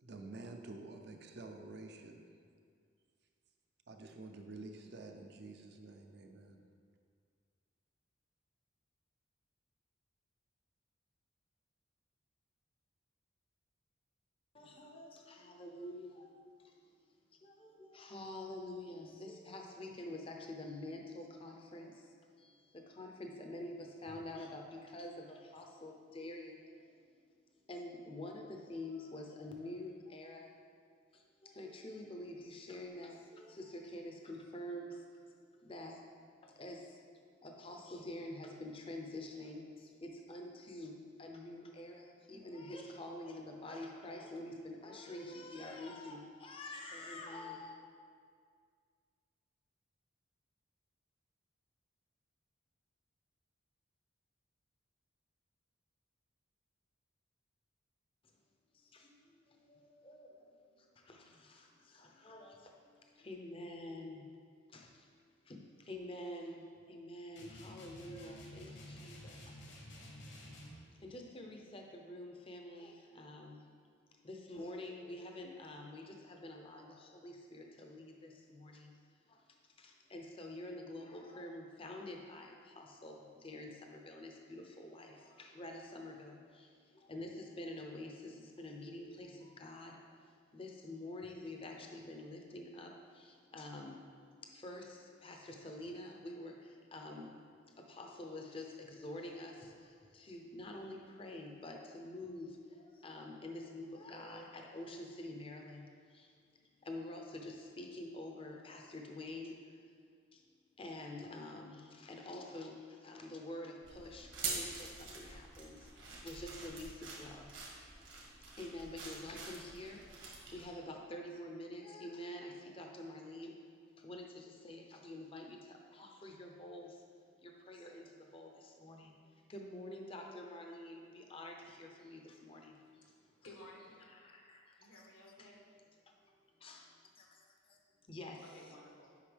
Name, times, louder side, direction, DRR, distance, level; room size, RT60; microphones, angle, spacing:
voice 1, 0.0-2.3 3.9-6.6, right 2 dB, 55° right, 4 dB, 0.6 m, -49 dB
voice 2, 14.5-16.8 17.3-30.7 31.1-47.8 58.7-69.9 70.4-70.5 70.9-73.7 74.1-78.9 79.3-94.1 94.4-97.4 97.7-106.4 106.7-109.9 110.3-110.5 110.8-117.5 117.8-123.6 124.0-133.2 134.0-135.1 135.4-135.5 136.1-136.2 136.6-137.8 138.1-138.6, left 1 dB, 30° left, 2 dB, 0.6 m, -48 dB
sound 1, 67.4-70.8, left 1 dB, 60° left, 1.2 m, -51 dB
sound 2, 113.8-120.7, right 4 dB, 75° right, 1.7 m, -46 dB
voice 3, 133.0-134.1 134.8-135.6 138.5-139.1, left 1 dB, 80° left, -1 dB, 1.3 m, -56 dB
8.4 x 5.4 x 3.4 m, 2.1 s
head